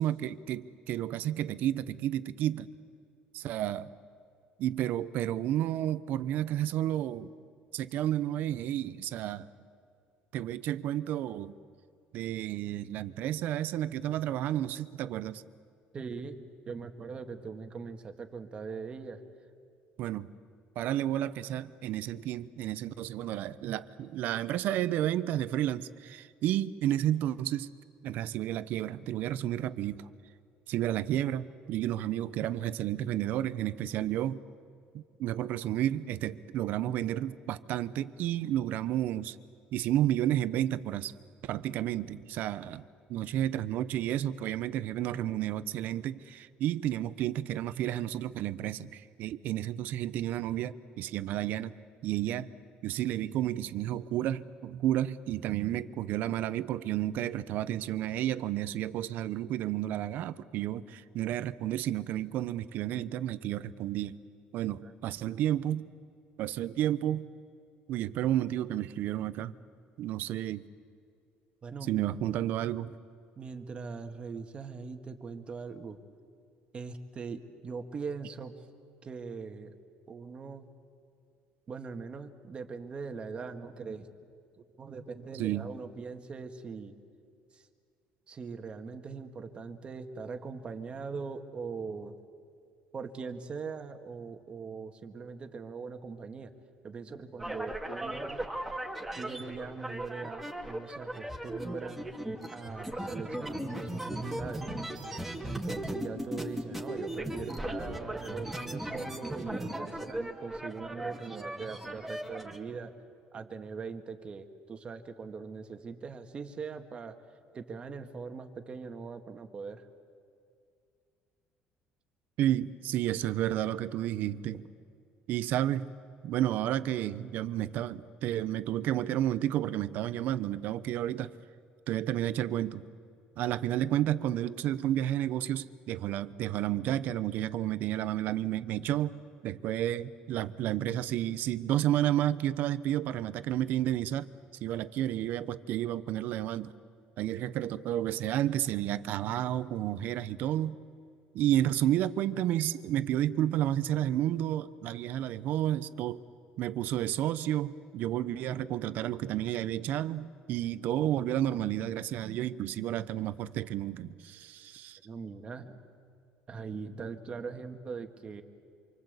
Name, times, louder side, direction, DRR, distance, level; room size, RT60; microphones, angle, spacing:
voice 1, 0.0-2.7 3.3-3.9 4.6-7.3 7.7-9.5 10.3-11.5 12.1-15.4 20.0-20.3 20.8-27.7 28.0-30.1 30.7-34.4 34.9-39.4 39.7-41.1 41.4-42.8 43.1-51.7 52.0-52.5 52.8-64.2 64.5-65.9 66.4-67.3 67.9-69.5 70.0-70.7 71.8-72.9 85.4-85.6 122.4-124.6 125.3-125.9 126.2-131.3 131.9-132.8 133.4-139.2 139.4-144.3 144.6-146.7 147.2-150.8 151.3-156.2 156.6-165.0, right 12 dB, 65° right, 15 dB, 0.9 m, -31 dB
voice 2, 15.9-19.2 64.8-64.9 71.6-72.0 73.4-76.0 76.7-78.5 79.0-79.7 80.1-80.7 81.7-84.1 84.6-86.9 87.5-87.7 88.3-92.2 92.9-96.5 96.8-98.4 99.1-102.1 102.5-104.7 105.4-112.9 113.3-117.2 117.5-119.9 165.0-165.8 166.5-168.4, right 5 dB, 35° right, 6 dB, 1.9 m, -41 dB
sound 1, 97.4-112.6, right 1 dB, 5° right, 2.6 m, -37 dB
27.0 x 24.5 x 8.2 m, 2.4 s
cardioid pair, 120°, 3 cm